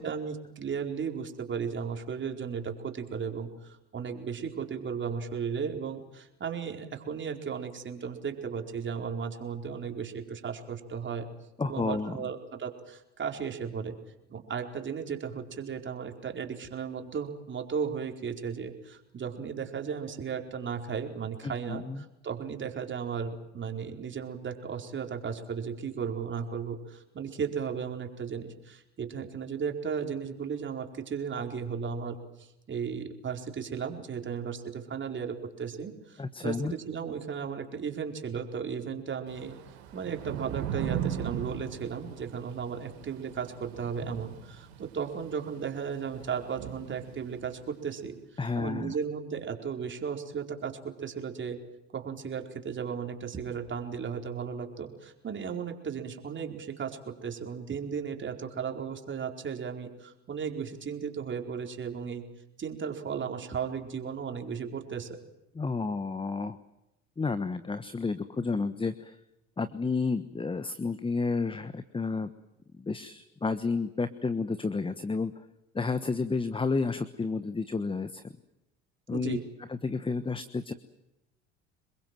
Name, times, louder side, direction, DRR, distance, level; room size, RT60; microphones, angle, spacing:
voice 1, 0.0-11.3 11.7-14.0 14.3-39.6 39.9-48.2 48.5-51.6 51.9-62.2 62.6-65.2 79.1-79.4, right 6 dB, 35° right, 4 dB, 4.5 m, -35 dB
voice 2, 11.6-12.3 21.4-22.0 36.2-36.7 48.4-48.9 65.5-66.6 67.2-69.2 69.6-72.3 72.8-75.3 75.7-78.2 79.1-79.4 79.7-80.7, left 4 dB, 15° left, 13 dB, 1.3 m, -31 dB
Thunder / Rain, 39.3-47.6, right 9 dB, 75° right, 4.4 m, -38 dB
28.0 x 22.0 x 7.7 m, 0.94 s
hypercardioid pair, 70°, 33 cm